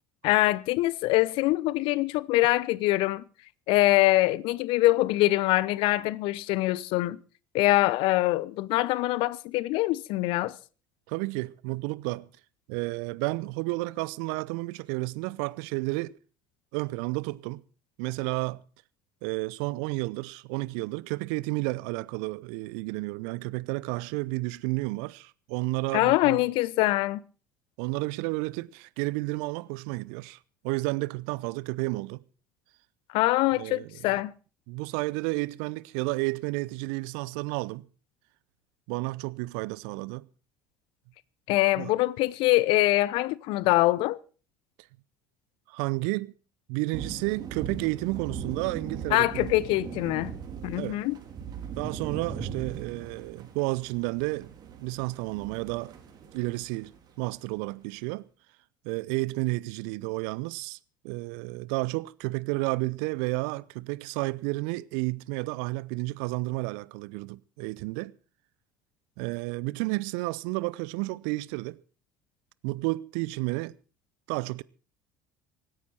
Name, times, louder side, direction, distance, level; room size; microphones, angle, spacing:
voice 1, 0.2-3.2 3.7-7.2 7.5-10.5 25.9-27.2 33.1-34.3 41.5-44.2 49.1-50.3 50.6-51.2, left 18 dB, 55° left, 0.7 m, -24 dB
voice 2, 11.1-12.3 12.7-16.1 16.7-17.6 18.0-18.6 19.2-26.4 27.8-30.4 30.6-32.2 33.6-34.2 34.7-37.8 38.9-40.2 41.8-41.9 45.7-46.3 46.7-49.5 50.8-51.0 51.8-54.5 54.8-55.9 56.3-56.9 57.2-58.3 58.8-60.8 61.0-68.1 69.2-71.8 72.6-73.8 74.3-74.6, right 23 dB, 65° right, 0.6 m, -31 dB
sound 1, 46.9-57.0, right 7 dB, 40° right, 3.6 m, -39 dB
25.5 x 9.7 x 4.4 m
figure-of-eight pair, 65°, 10 cm